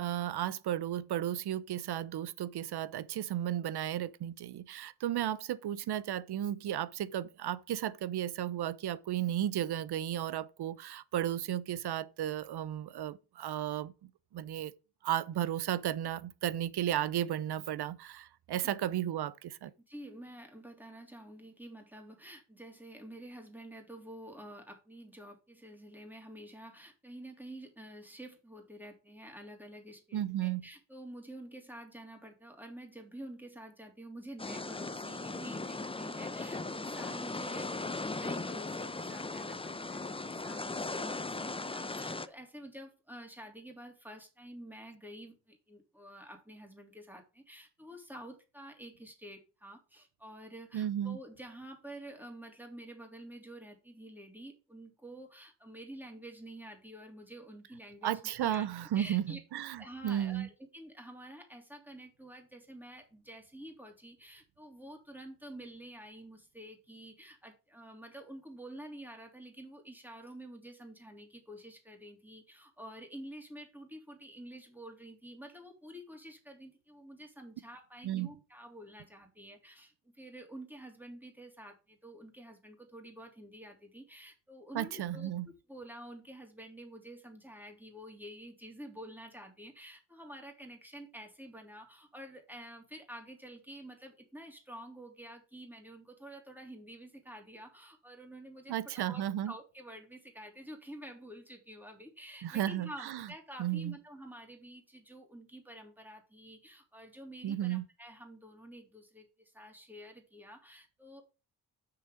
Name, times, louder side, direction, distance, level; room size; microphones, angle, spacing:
voice 1, 0.0-14.7 15.0-19.7 30.1-30.7 50.7-51.2 58.0-60.5 78.0-78.3 84.7-85.5 98.7-99.5 102.4-103.3 103.6-104.0 107.4-107.8, right 11 dB, 70° right, 0.8 m, -34 dB
voice 2, 19.9-58.7 58.9-59.4 59.8-111.2, right 1 dB, 5° right, 3.2 m, -49 dB
sound 1, 34.4-42.3, left 3 dB, 15° left, 0.7 m, -38 dB
6.9 x 6.2 x 5.0 m
cardioid pair, 60°, 41 cm